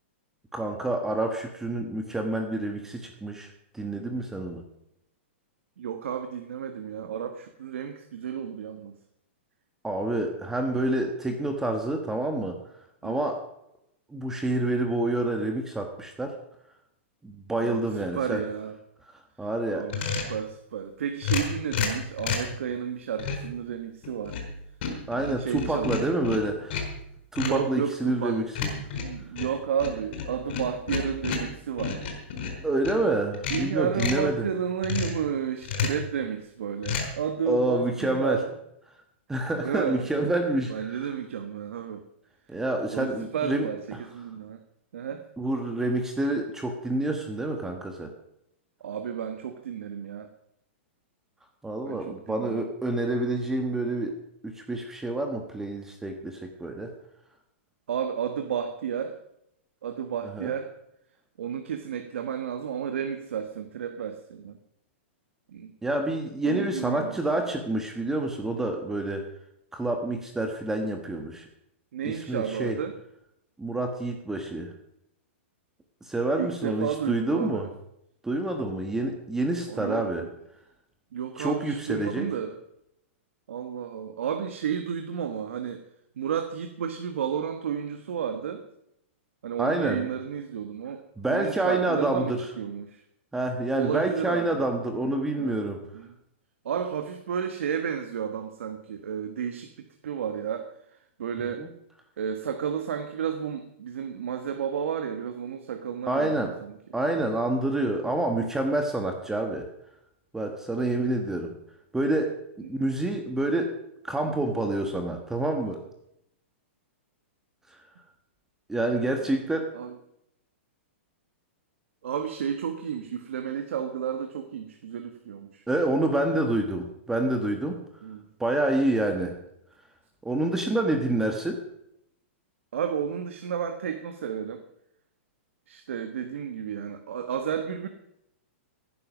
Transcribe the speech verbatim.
Kanka Arap Şükrü'nün mükemmel bir remix'i çıkmış. Dinledin mi sen onu? Yok abi dinlemedim ya. Arap Şükrü Remix güzel oldu yalnız. Abi hem böyle tekno tarzı, tamam mı? Ama bu şehir beni boğuyor'a remix atmışlar. Abi Bayıldım yani süper sen. ya. Var ya. Abi süper süper. Peki şey dinledin mi hiç? Ahmet Kaya'nın bir şarkısının remixi var. Aynen Şey Tupac'la değil mi çalıyor. böyle? Tupac'la Yok yok ikisinin Tupac. remix'i. Yok abi. Adı Bahtiyar'ın remixi var. Öyle mi? Bilmiyorum, Dünyanın dinlemedim. Bahtiyar'ınaymış. Trap remix böyle. Adı Aa, mükemmel. Bahtiyar. Değil mi? Mükemmelmiş. Bence de mükemmel abi. Ya O sen süper bir rem parça, kesin dinle. Hı hı. bu remixleri çok dinliyorsun değil mi kanka sen? Abi ben çok dinlerim ya. Ben çok Valla bana dinlerim. ö- önerebileceğin böyle bir üç beş bir şey var mı playlist'e eklesek böyle? Abi adı Bahtiyar. Adı Aha. Bahtiyar. Onu kesin eklemen lazım ama remix versiyonu, trap versiyonu. Hı. Ya bir yeni bir Onu sanatçı dinle. daha çıkmış, biliyor musun? O da böyle club mixler filan yapıyormuş. Neymiş İsmi abi şey adı? Murat Yiğitbaşı. Sever İlk misin onu, defa hiç duydum duydun abi. mu? Duymadın mı? Yeni, yeni star abi. Valla yok abi, Çok hiç duymadım yükselecek. da. Allah Allah. Abi şeyi duydum ama hani Murat Yiğitbaşı bir Valorant oyuncusu vardı. Hani onun Aynen. yayınlarını izliyordum. O, onun Belki aynı şarkıları da mı adamdır. çıkıyormuş? Heh, yani Olabilir belki aynı ha. adamdır, onu bilmiyorum. Hı. Abi hafif böyle şeye benziyor adam sanki. Ee, değişik bir tipi var ya. Hı Böyle hı. e, sakalı sanki biraz bu bizim Maze Baba var ya, biraz onun sakalına benziyor Aynen. sanki. Aynen andırıyor ama mükemmel sanatçı abi. Bak sana yemin ediyorum. Böyle müziği böyle kan pompalıyor sana, tamam mı? Yani gerçekten Abi, abi şey çok iyiymiş. Üflemeli çalgılar da çok iyiymiş. Güzel üflüyormuş. e, onu ben de duydum. Ben de duydum. Hı. Bayağı iyi yani. Onun dışında ne dinlersin? Abi onun dışında ben tekno severim. İşte dediğim gibi yani A- Azer Bülbül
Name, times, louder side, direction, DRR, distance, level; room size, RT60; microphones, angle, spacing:
voice 1, 0.5-4.6 9.8-12.6 13.0-13.4 14.1-16.4 17.2-18.4 19.4-19.9 25.1-26.8 27.3-28.7 32.6-34.4 37.5-38.4 39.3-41.1 42.5-43.7 45.4-48.1 51.6-54.2 54.4-56.9 60.3-60.5 65.8-69.3 69.7-71.5 72.0-72.8 73.6-74.7 76.0-77.7 78.2-80.2 81.4-82.3 89.6-90.1 91.2-92.4 93.3-95.8 101.6-101.7 106.1-106.5 106.9-109.7 110.3-111.6 111.9-113.7 114.0-115.8 117.7-117.8 118.7-119.7 125.7-127.8 128.4-129.4 130.2-131.6, right 2 dB, 5° right, 4 dB, 1.4 m, -28 dB
voice 2, 5.8-8.9 13.0-13.3 17.6-18.7 19.4-19.5 19.7-24.4 25.1-26.1 27.4-28.4 28.7-32.0 33.5-38.5 39.6-40.1 40.7-42.0 42.5-42.6 42.9-44.6 44.9-45.2 48.8-50.3 51.8-52.6 57.9-59.2 59.8-60.7 61.4-64.6 65.5-65.7 66.4-67.2 71.9-73.0 76.4-77.7 79.7-80.3 81.1-82.6 83.5-85.8 86.2-88.6 89.4-93.0 93.7-94.7 95.4-95.6 95.9-96.1 96.6-101.7 102.2-106.8 110.9-111.1 112.6-112.9 119.1-119.3 119.7-120.0 122.0-125.7 128.0-128.3 132.7-134.6 135.7-137.9, right 8 dB, 80° right, 7 dB, 1.5 m, -32 dB
sound 1, 19.9-20.4 21.2-22.5 23.2-23.5 24.0-24.5 24.8-27.0 27.4-27.7 28.5-33.0 33.3-34.3 34.8-35.2 35.6-36.1 36.8-37.1, left 5 dB, 55° left, 4.5 m, -31 dB
16.0 x 9.8 x 6.2 m, 0.77 s
hypercardioid pair, 150°, 7 cm